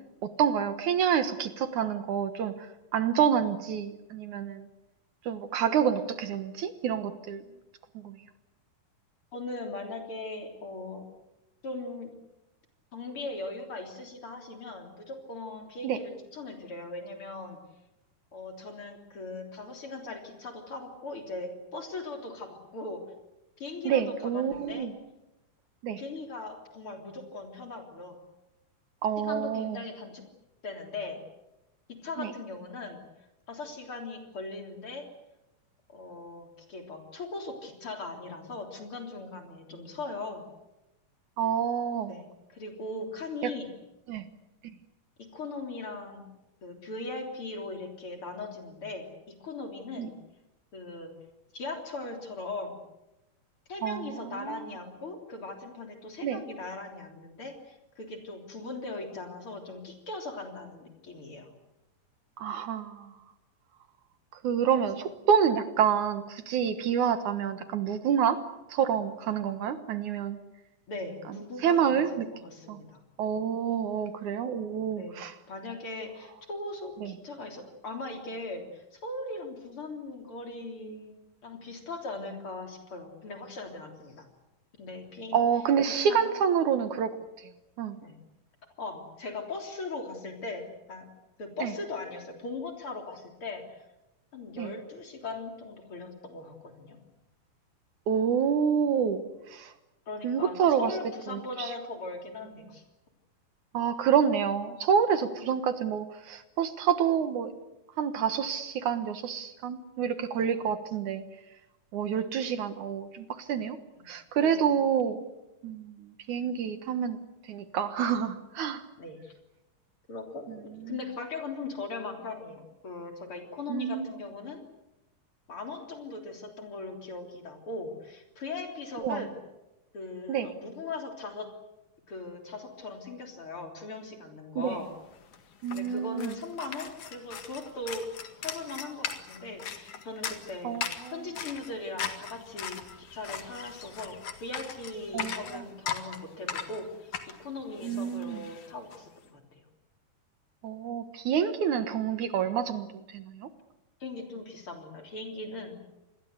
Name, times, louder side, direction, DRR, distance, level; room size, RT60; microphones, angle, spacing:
voice 1, 0.4-2.5 2.9-4.7 5.3-7.4 7.9-8.2 15.8-16.0 23.8-24.9 25.8-26.0 29.0-29.8 32.2-32.3 41.4-42.1 43.4-43.5 44.1-44.3 50.0-50.1 53.8-54.6 56.2-56.4 62.4-63.1 64.4-68.4 68.7-70.4 71.6-72.2 72.7-72.8 73.2-75.3 77.0-77.1 85.3-87.1 87.8-88.0 91.6-91.7 94.6-94.7 98.1-99.2 99.5-99.7 100.2-100.9 101.3-101.7 103.7-107.5 108.0-111.2 111.9-113.8 114.1-115.2 115.6-117.2 117.5-118.8 120.5-120.6 120.8-121.0 123.7-124.2 129.0-129.2 130.3-130.5 134.6-134.8 135.6-136.3 140.6-141.3 145.1-145.6 147.8-148.4 150.6-153.5, right 8 dB, 70° right, 10 dB, 2.7 m, -28 dB
voice 2, 9.3-11.0 11.6-12.1 12.9-17.6 18.3-23.0 23.6-24.9 26.0-28.2 29.2-30.2 30.6-31.2 31.9-33.0 33.5-35.1 35.9-40.4 42.1-43.7 45.2-46.3 46.6-50.1 50.7-51.1 51.5-52.8 53.7-61.5 64.7-64.9 70.9-73.0 75.0-75.2 75.5-81.1 81.4-84.3 84.8-85.4 86.1-86.4 88.0-88.2 88.8-91.1 91.4-93.8 94.3-97.0 100.1-102.8 110.3-110.6 114.0-114.1 114.4-114.7 119.0-119.3 120.1-124.6 125.5-129.4 129.9-131.5 132.1-134.9 135.7-138.1 138.4-140.8 141.1-149.4 154.0-156.0, left 3 dB, 40° left, 4 dB, 4.2 m, -39 dB
sound 1, 134.8-134.9 135.1-149.0, left 8 dB, 65° left, 3.3 m, -39 dB
27.0 x 21.0 x 8.1 m, 0.95 s
omnidirectional pair, 3.8 m